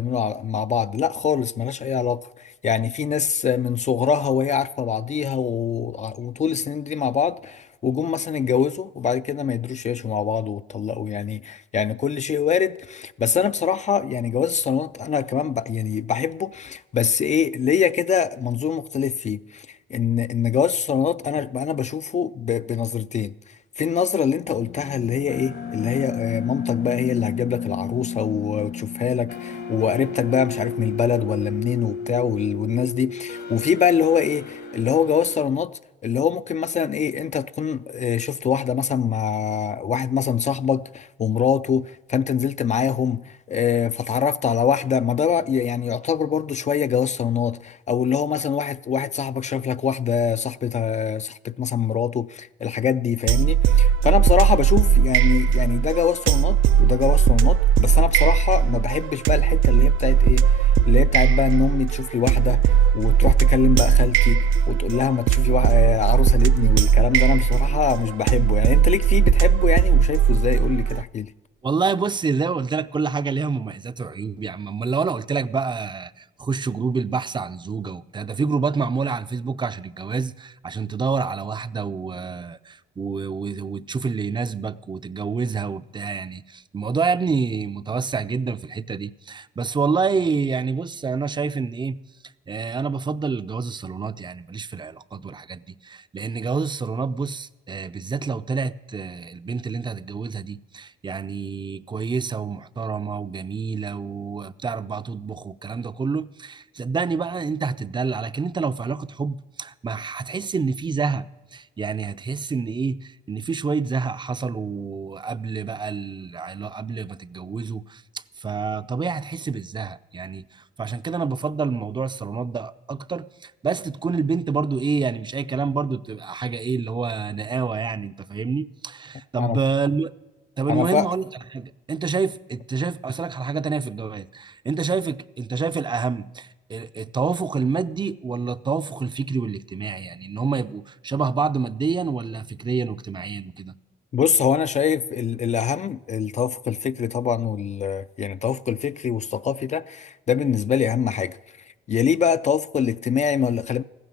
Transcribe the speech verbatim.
بيعملوا مع بعض، لا خالص، ملهاش اي علاقة. يعني في ناس من صغرها وهي عارفة بعضيها و- وطول السنين دي مع بعض، وجم مثلا اتجوزوا وبعد كده ما يدروش يعيشوا مع بعض واتطلقوا يعني. يعني كل شيء وارد. بس انا بصراحة يعني جواز الصالونات انا كمان ب... يعني بحبه. بس ايه ليا كده منظور مختلف فيه. ان ان جواز الصالونات انا انا بشوفه ب... بنظرتين. في النظرة اللي انت قلتها اللي هي ايه، اللي هي آه، مامتك بقى هي اللي هتجيب لك العروسة وتشوفها لك، وقريبتك بقى مش عارف من البلد ولا منين وبتاع وال- والناس دي. وفي بقى اللي هو ايه، اللي هو جواز صالونات، اللي هو ممكن مثلا ايه انت تكون آه، شفت واحدة مثلا مع واحد مثلا صاحبك ومراته، فانت نزلت معاهم آه، فتعرفت على واحدة، ما ده بقى يعني يعتبر برضو شوية جواز صالونات. او اللي هو مثلا واحد واحد صاحبك شاف لك واحدة صاحبة آه، صاحبة مثلا مراته، الحاجات دي فاهمني. فانا بصراحه بشوف يعني يعني ده جواز صالونات وده جواز صالونات. بس انا بصراحه ما بحبش بقى الحته اللي هي بتاعت ايه، اللي هي بتاعت بقى ان امي تشوف لي واحده وتروح تكلم بقى خالتي وتقول لها ما تشوفي واحد- آه، عروسه لابني، والكلام ده انا بصراحه مش بحبه. يعني انت ليك فيه بتحبه يعني وشايفه ازاي؟ قول لي كده، احكي لي. والله بص، زي ما قلت لك كل حاجه ليها مميزات وعيوب يا عم. امال لو انا قلت لك بقى خش جروب البحث عن زوجه وبتاع، ده في جروبات معموله على الفيسبوك عشان الجواز، عشان تدور على واحده و... و... و... وتشوف اللي يناسبك وتتجوزها وبتاع يعني. الموضوع يا ابني متوسع جدا في الحته دي. بس والله يعني بص، انا شايف ان ايه، آه، انا بفضل جواز الصالونات، يعني ماليش في العلاقات والحاجات دي. لان جواز الصالونات بص، آه، بالذات لو طلعت آه، البنت اللي انت هتتجوزها دي يعني كويسة ومحترمة وجميلة وبتعرف بقى تطبخ والكلام ده كله، صدقني بقى انت هتتدلع. لكن انت لو في علاقة حب، ما هتحس ان في زهق. يعني هتحس ان ايه، ان في شوية زهق حصلوا قبل بقى العلاقة، قبل ما تتجوزوا، فطبيعي هتحس بالزهق يعني. فعشان كده انا بفضل موضوع الصالونات ده اكتر. بس تكون البنت برضو ايه، يعني مش اي كلام، برضو تبقى حاجة ايه اللي هو نقاوة، يعني انت فاهمني. طب انا الم... طب انا المهم اقول لك على حاجه. انت شايف انت شايف اسالك على حاجه تانية في الجواز. انت شايفك انت شايف الاهم التوافق المادي ولا التوافق الفكري والاجتماعي؟ يعني ان هم يبقوا شبه بعض ماديا ولا فكريا واجتماعيا وكده. بص، هو انا شايف ال- الاهم التوافق الفكري طبعا، وال يعني التوافق الفكري والثقافي ده، ده بالنسبه لي اهم حاجه. يليه بقى التوافق الاجتماعي، ما ولا خلي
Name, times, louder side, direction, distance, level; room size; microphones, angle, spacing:
voice 1, 0.0-23.3 23.8-35.7 36.0-71.3 129.4-129.6 130.7-131.1 144.1-151.4 151.9-153.8, left 7 dB, 35° left, 0.4 m, -24 dB
sound 1, 24.5-35.5, left 7 dB, 60° left, 1.2 m, -32 dB
sound 2, 53.3-71.0, right 8 dB, 80° right, 0.5 m, -17 dB
voice 2, 71.6-92.0 92.5-111.3 111.5-130.1 130.6-131.2 131.5-143.7, right 5 dB, 25° right, 0.5 m, -27 dB
15.0 x 9.6 x 7.2 m
cardioid pair, 90°, 20 cm